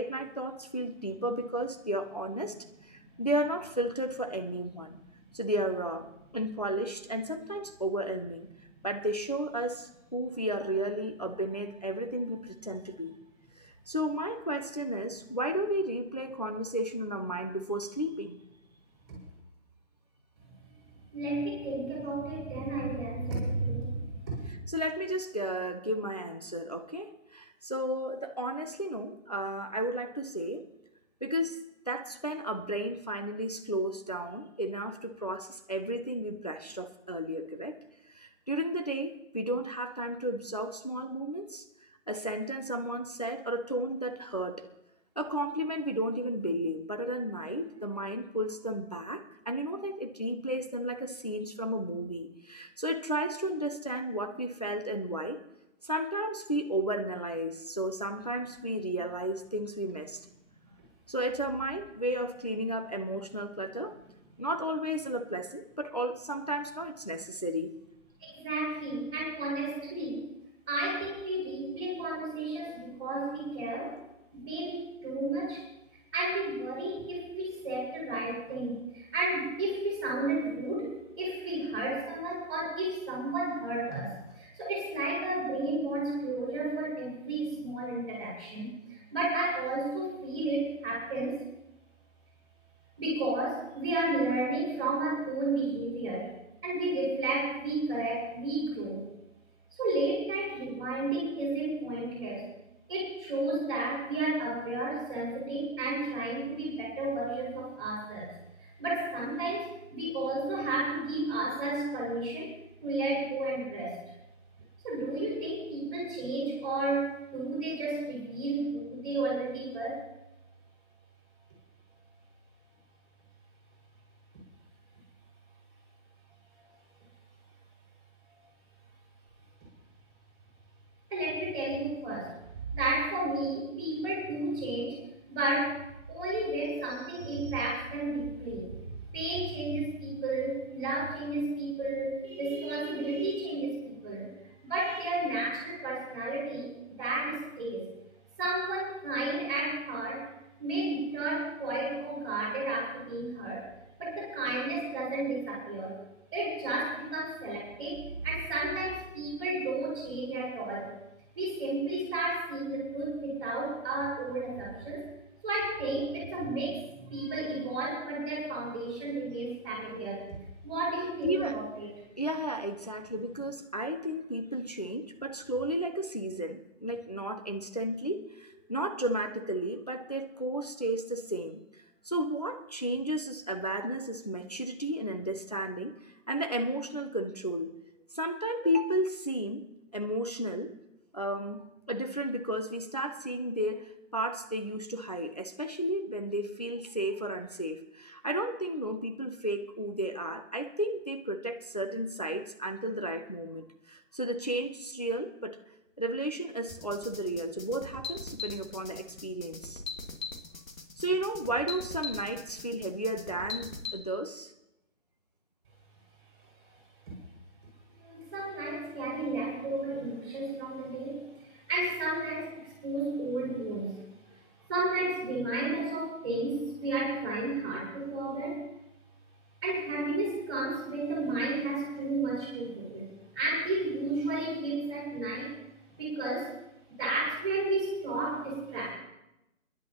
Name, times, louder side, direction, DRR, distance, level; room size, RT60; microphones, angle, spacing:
voice 1, 0.0-5.0 5.3-8.5 8.8-13.2 13.6-18.4 24.5-30.6 31.2-37.8 38.1-41.6 42.1-44.6 45.2-55.4 55.8-60.2 61.1-64.0 64.4-67.7 171.2-171.6 172.2-187.8 188.1-189.7 189.9-190.8 191.1-191.6 191.9-205.6 206.0-209.8 211.0-214.5, right 1 dB, 30° left, 5 dB, 0.5 m, -33 dB
voice 2, 21.1-24.6 68.2-70.3 70.7-74.0 74.3-75.6 76.1-91.4 93.0-96.3 96.6-99.1 99.7-102.5 102.9-108.3 108.6-112.5 112.8-114.0 114.8-120.0 131.1-132.3 132.7-135.0 135.3-135.8 136.1-144.3 144.6-146.7 147.0-147.9 148.4-150.2 150.6-153.7 154.0-155.9 156.3-160.9 161.3-165.0 165.4-170.4 170.6-171.9 218.0-224.0 224.7-228.6 229.6-233.0 233.3-235.5 236.0-236.5 237.0-238.9, right 2 dB, 20° right, -5 dB, 4.9 m, -32 dB
sound 1, 206.7-214.0, left 4 dB, 90° left, 2.1 m, -40 dB
29.0 x 10.5 x 2.9 m, 0.91 s
hypercardioid pair, 175°, 39 cm